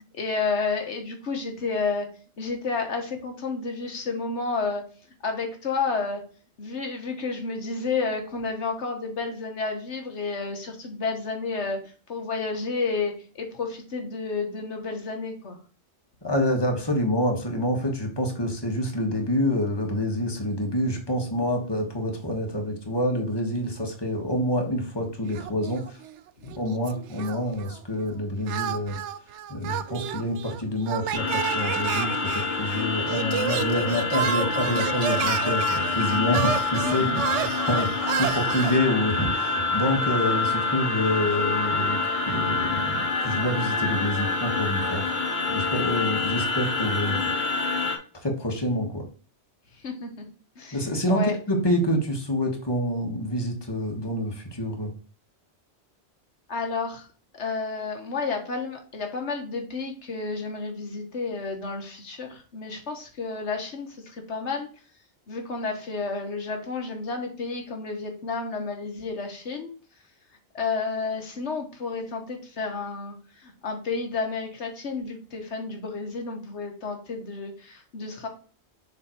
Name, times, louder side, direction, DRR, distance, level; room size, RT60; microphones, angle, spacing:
voice 1, 0.1-2.1 2.4-4.8 5.2-6.2 6.6-11.8 12.1-13.1 13.4-15.6 26.4-26.5 36.8-37.1 49.8-50.2 50.6-50.8 51.1-51.3 56.5-57.1 57.3-64.7 65.3-69.7 70.5-78.3, left 4 dB, 80° left, 3 dB, 1.5 m, -31 dB
voice 2, 16.2-25.8 26.6-29.0 29.5-42.0 42.3-45.0 45.5-47.3 48.2-49.0 50.7-54.9, left 1 dB, 20° left, 2 dB, 1.4 m, -27 dB
sound 1, 25.3-26.2 26.5-27.8 28.5-38.8, right 10 dB, 90° right, 0.9 m, -31 dB
sound 2, 31.1-48.0, left 3 dB, 45° left, 1.4 m, -27 dB
6.7 x 3.4 x 4.4 m, 0.39 s
omnidirectional pair, 1.2 m